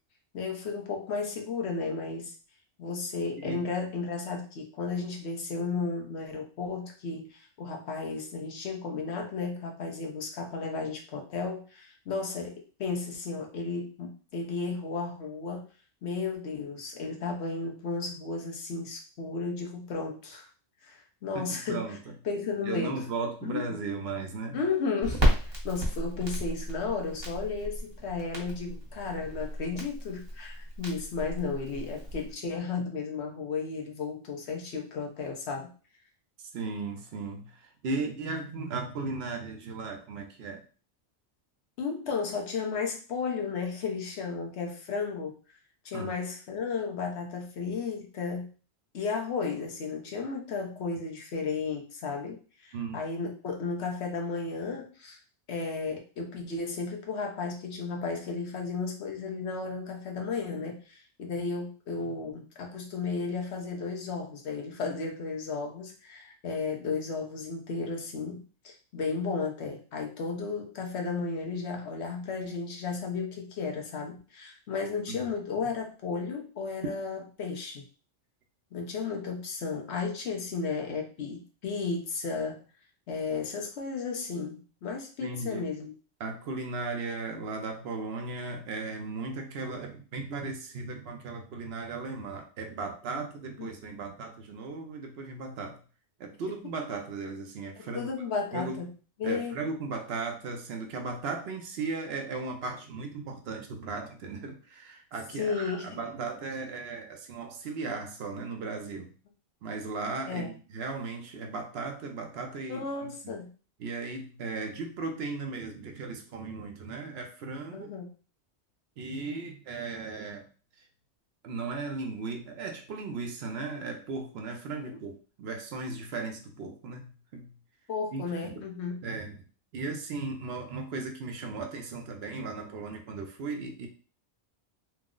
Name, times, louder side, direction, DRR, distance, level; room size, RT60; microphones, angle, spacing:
voice 1, 0.3-2.3 2.8-15.6 16.0-20.5 20.8-22.0 22.2-23.0 23.4-23.6 24.5-25.2 25.6-35.7 41.8-45.4 45.8-48.5 48.9-55.2 55.5-77.8 78.7-82.6 83.1-85.9 93.6-93.7 97.8-98.9 99.2-99.6 105.4-106.0 110.3-110.5 112.7-113.5 117.7-118.1 124.8-125.0 127.9-129.0, left 4 dB, 75° left, 2 dB, 1.0 m, -34 dB
voice 2, 21.3-22.1 22.6-24.6 36.4-37.6 37.8-40.6 45.9-46.1 52.7-53.0 75.1-75.2 75.6-75.7 85.2-85.7 86.2-95.8 96.2-98.1 98.5-98.8 99.2-109.1 109.6-113.3 113.8-117.9 119.0-120.4 121.4-127.5 128.1-128.6 129.0-129.4 129.7-133.9, right 4 dB, 70° right, 5 dB, 0.8 m, -36 dB
Crackle, 25.0-32.3, equal, 25° right, 0.9 m, -32 dB
3.0 x 2.0 x 3.6 m, 0.37 s
omnidirectional pair, 1.1 m